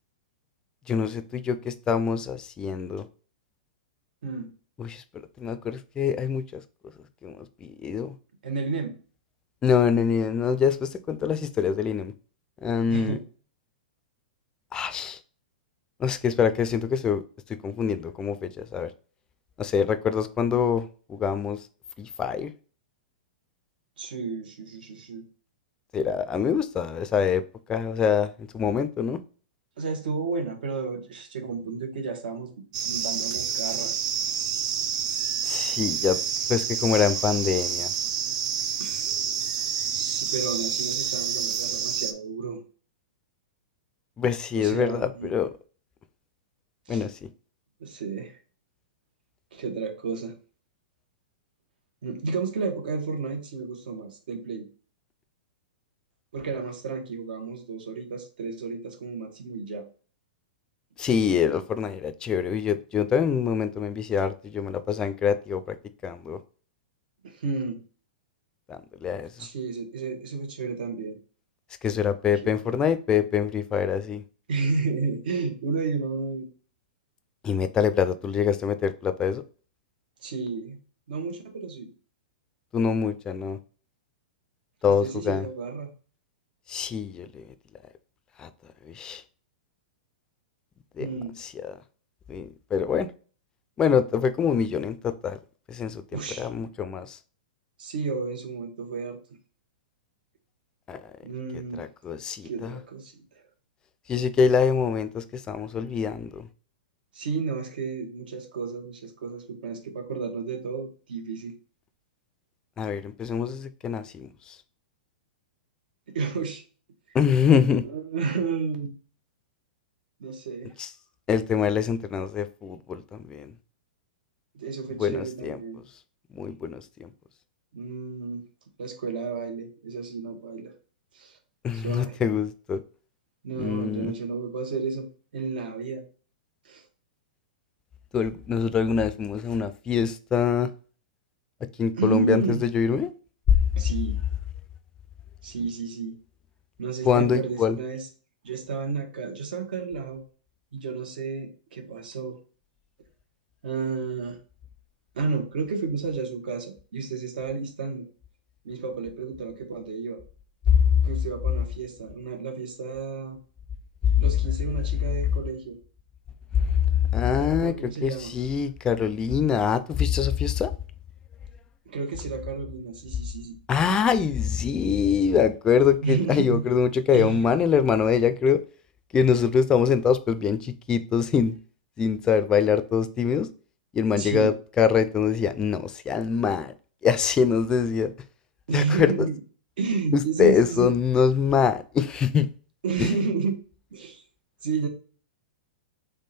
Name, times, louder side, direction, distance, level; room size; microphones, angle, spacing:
voice 1, 0.9-3.0 4.8-5.0 5.4-6.6 7.2-7.3 7.6-8.1 9.6-12.1 12.6-13.2 14.7-15.2 16.0-17.2 17.6-18.9 19.6-20.8 21.1-21.6 22.0-22.5 25.9-27.4 27.7-29.2 35.4-36.2 36.5-37.9 44.2-45.5 46.9-47.1 61.0-65.6 66.0-66.4 68.7-69.3 71.8-74.2 77.4-79.4 82.7-83.6 84.8-85.4 86.7-87.4 88.4-88.5 88.9-89.2 91.0-91.1 91.4-91.7 92.3-93.1 93.8-95.4 95.7-97.2 100.9-101.0 101.8-102.7 104.1-106.4 112.8-114.3 117.1-117.8 120.8-120.9 121.3-123.5 125.0-125.6 126.3-127.1 131.6-132.8 133.6-134.1 138.1-140.7 141.8-143.1 143.5-143.6 147.1-147.8 160.7-160.8 164.1-164.2 167.1-170.7 173.7-178.6 179.1-181.5 182.0-183.5 183.9-186.7 187.0-188.1 188.7-189.3 190.1-192.5 193.0-193.1, left 7 dB, 15° left, 0.3 m, -24 dB
voice 2, 8.4-8.9 12.9-13.2 24.0-25.3 29.8-33.9 38.8-39.1 39.9-42.6 44.5-45.3 46.9-47.1 47.8-48.3 49.5-50.3 52.0-54.7 56.3-59.8 67.2-67.8 69.4-71.2 72.4-72.8 74.5-76.5 80.2-80.8 81.1-81.9 84.8-85.9 91.0-91.3 96.1-96.5 97.8-99.2 101.2-101.8 102.4-103.4 107.1-111.5 116.1-116.6 117.8-118.9 120.2-120.8 124.5-125.8 127.7-128.4 128.8-130.7 131.1-131.4 131.7-132.2 133.4-136.0 136.6-136.8 141.9-142.6 143.8-144.2 145.4-146.2 146.8-148.1 148.4-150.2 150.7-152.4 153.6-154.4 155.1-158.1 158.6-160.2 161.0-163.4 164.2-165.8 167.3-168.3 171.9-173.6 176.0-176.6 177.1-177.5 184.1-184.5 188.7-189.4 189.8-190.9 192.8-193.6 193.9-194.2 194.6-194.9, right 5 dB, 80° right, 1.2 m, -31 dB
sound 1, 32.7-42.1, right 8 dB, 55° right, 0.5 m, -28 dB
3.6 x 3.4 x 4.1 m
hypercardioid pair, 150°, 5 cm